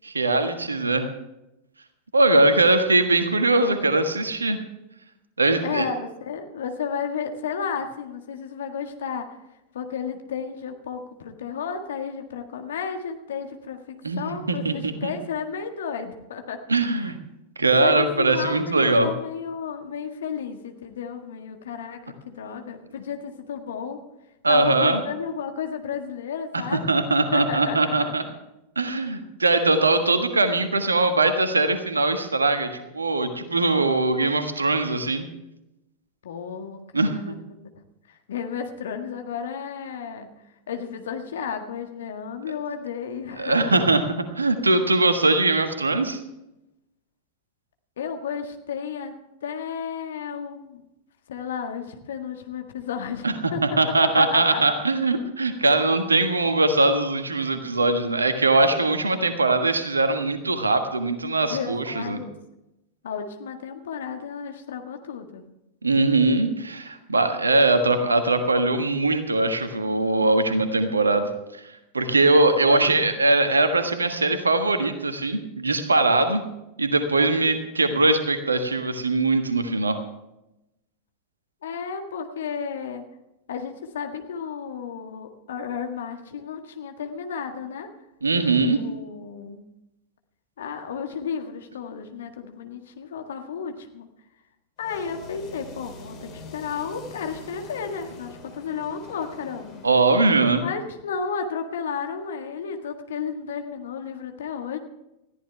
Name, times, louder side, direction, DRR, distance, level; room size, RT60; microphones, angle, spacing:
voice 1, 0.0-1.1 2.1-4.6 5.4-5.9 14.0-15.1 16.7-17.2 17.6-19.1 24.4-25.0 26.7-28.2 28.7-35.3 36.9-37.4 43.4-44.0 44.4-46.2 53.2-53.3 53.6-62.2 65.8-71.3 71.9-76.4 76.8-80.0 88.2-88.8 99.8-100.6, right 2 dB, 80° right, 8 dB, 1.5 m, -21 dB
voice 2, 5.6-9.4 9.7-16.6 17.8-24.0 24.5-27.0 27.3-28.1 36.2-37.4 37.6-37.7 38.1-40.3 40.7-43.9 48.0-49.1 49.4-50.8 51.3-53.2 53.5-54.6 61.5-62.3 63.0-65.4 72.6-73.0 81.6-83.0 83.5-87.9 88.8-89.7 90.6-94.1 94.8-99.8 100.6-104.8, left 6 dB, 60° left, 5 dB, 1.6 m, -33 dB
sound 1, 94.8-100.1, left 2 dB, 35° left, 4.3 m, -43 dB
20.5 x 14.0 x 3.3 m, 0.93 s
figure-of-eight pair, 90°, 0 cm